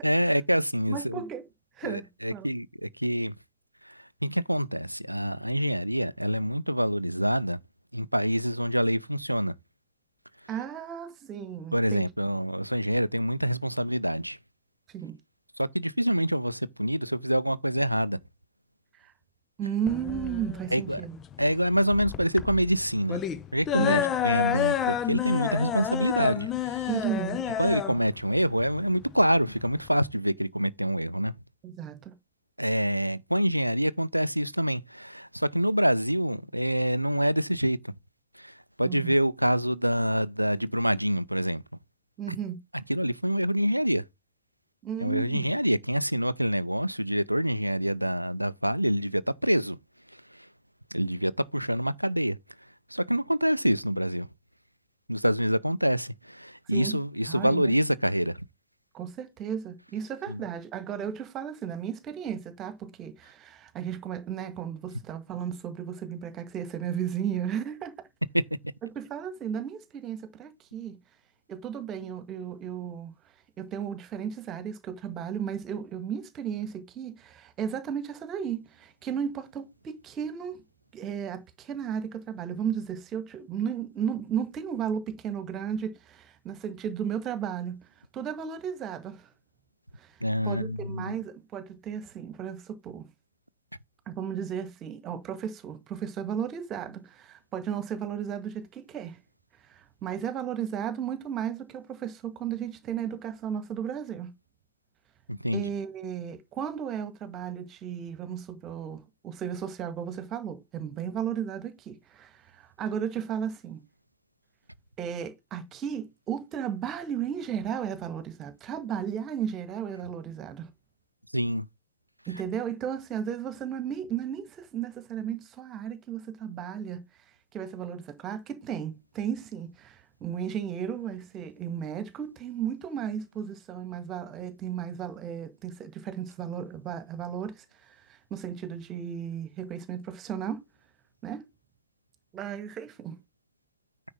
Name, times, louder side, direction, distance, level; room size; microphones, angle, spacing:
voice 1, 0.0-1.2 1.8-3.3 3.9-7.6 7.9-9.5 11.7-14.4 15.6-18.2 20.7-21.0 21.4-23.2 23.5-26.9 27.6-31.3 32.6-37.9 38.4-41.6 42.3-42.4 42.9-44.0 45.0-49.8 50.9-52.4 52.9-54.3 55.1-58.4 60.3-60.4 68.3-68.4 90.2-91.2 105.3-105.7 121.3-121.7, equal, 90° right, 0.4 m, -26 dB
voice 2, 0.9-1.4 1.8-2.5 10.5-12.0 14.9-15.2 19.0-19.1 19.6-21.1 23.8-24.1 26.9-27.4 31.6-32.1 38.8-39.1 42.2-42.6 44.8-45.5 56.7-57.0 57.3-57.7 58.9-68.0 68.9-71.0 71.5-73.1 73.6-80.6 80.9-87.8 88.1-89.3 90.0-90.1 90.4-93.1 94.1-99.2 99.6-104.3 105.5-113.8 115.0-120.7 122.3-127.0 127.5-140.6 141.2-141.5 142.3-143.2, right 8 dB, 30° right, 1.6 m, -34 dB
sound 1, 19.9-29.9, left 9 dB, 25° left, 0.8 m, -30 dB
9.7 x 4.9 x 3.6 m
figure-of-eight pair, 90°, 0 cm